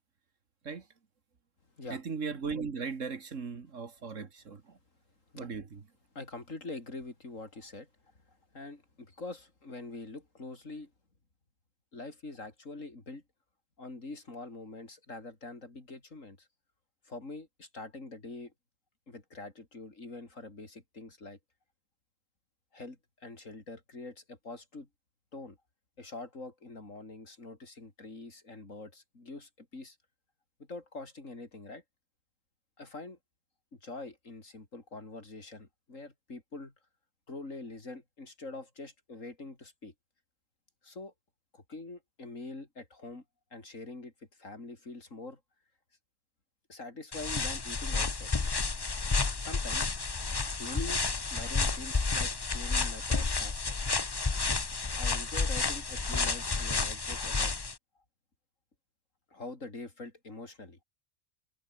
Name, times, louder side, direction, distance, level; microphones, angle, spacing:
voice 1, 1.9-4.8 5.4-5.9, right 5 dB, 65° right, 2.1 m, -38 dB
voice 2, 6.1-7.9 8.5-10.9 11.9-13.2 13.8-16.4 17.1-18.5 19.1-21.4 22.7-23.0 23.2-24.9 25.3-25.6 26.0-30.0 30.7-31.8 32.8-33.2 33.7-36.7 37.3-39.9 40.8-41.1 41.5-43.2 43.5-44.1 44.4-45.4 46.7-48.3 49.4-49.9 50.5-51.0 51.3-53.7 55.0-57.5 59.3-60.8, left 2 dB, 65° left, 4.5 m, -44 dB
sound 1, 47.1-57.7, left 4 dB, 25° left, 0.6 m, -31 dB
omnidirectional pair, 1.4 m